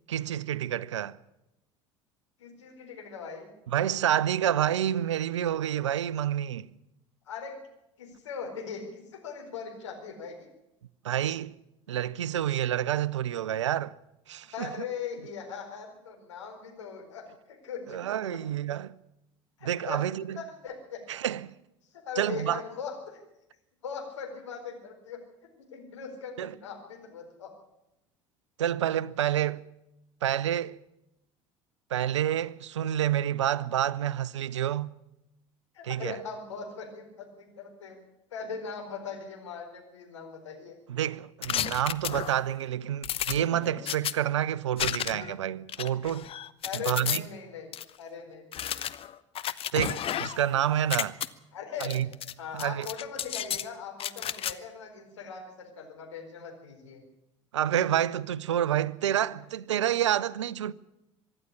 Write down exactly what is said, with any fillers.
किस चीज के टिकट का? किस चीज की टिकट का भाई? भाई शादी का भाई, मेरी भी हो गई है भाई मंगनी। अरे किससे हो रही है, किससे हो रही तुम्हारी शादी भाई? भाई लड़की से हुई है, लड़का से थोड़ी होगा यार। अरे यार, तो नाम भी तो होगा कुछ ना। अरे यार, देख अभी तो चल अरे बा, यार, बहुत बहुत फनी बातें करती हो, लेकिन उसका चल, नाम भी तो बताओ। चल पहले पहले पहले पहले सुन ले मेरी बात, बाद में हंस लीजियो। ठीक है। अरे आप बहुत फनी बातें करते हैं। पहले नाम बताइए, मारने प्लीज नाम बताइए। देख, नाम तो बता देंगे, लेकिन ये मत एक्सपेक्ट करना कि फोटो दिखाएंगे भाई, फोटो अरे भाभी। नहीं नहीं नहीं, अरे नहीं। देख, उसका नाम है ना अरे अली। हाँ, आप अली। फोटो मत दिखाइएगा, आप फोटो मत दिखाइएगा, मैं इंस्टाग्राम में सर्च कर दूंगा, टेंशन मत लीजिए। अबे भाई, तो तू छोड़ भाई, तेरा ते, तेरा ये आदत नहीं छूट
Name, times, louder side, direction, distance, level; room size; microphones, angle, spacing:
voice 1, 0.1-1.2 3.7-6.7 11.0-11.5 11.9-13.9 14.3-14.7 17.9-18.9 19.6-20.4 21.1-21.5 22.2-22.6 26.4-26.5 28.6-29.6 30.2-30.8 31.9-34.9 35.8-36.2 40.9-46.3 46.7-47.2 49.7-51.2 51.8-52.1 52.5-52.9 57.5-60.7, right 11 dB, 75° right, 0.6 m, -28 dB
voice 2, 2.4-3.5 7.3-7.6 8.0-10.5 14.5-18.0 19.6-20.0 20.4-21.0 21.9-23.2 23.8-25.2 25.7-27.5 35.7-38.0 38.3-40.8 46.6-48.5 51.5-51.9 52.4-57.0, left 6 dB, 75° left, 4.4 m, -40 dB
sound 1, 41.4-42.5 43.0-44.1 44.8-45.3 45.7-47.2 47.7-47.8 48.5-50.5 50.8-51.3 51.8-52.3 52.6-53.7 54.0-54.5, left 10 dB, 35° left, 0.9 m, -32 dB
24.5 x 11.0 x 9.9 m
figure-of-eight pair, 65°, 16 cm